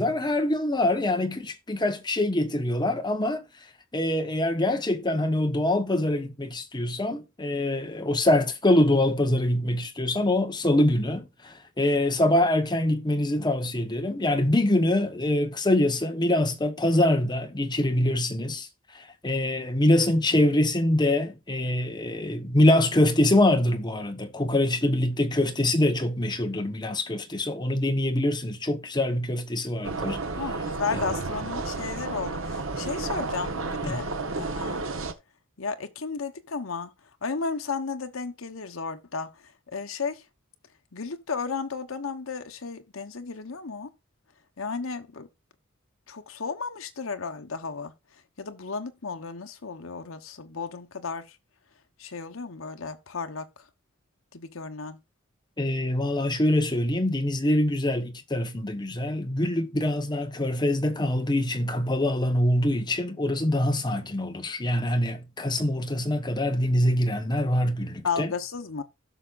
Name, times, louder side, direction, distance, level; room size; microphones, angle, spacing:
voice 1, 0.0-3.4 3.9-18.7 18.9-30.2 30.9-31.0 33.8-34.0 55.6-68.3, left 1 dB, 20° left, 1.1 m, -24 dB
sound 1, 29.8-35.1, right 3 dB, 70° right, 1.2 m, -32 dB
voice 2, 30.4-34.1 34.4-34.9 35.6-36.9 37.2-39.3 39.7-40.2 40.9-43.9 44.6-45.3 46.1-47.9 48.4-51.3 52.0-53.5 54.3-55.0 68.0-68.8, left 5 dB, 75° left, 1.1 m, -33 dB
16.0 x 6.2 x 2.5 m
head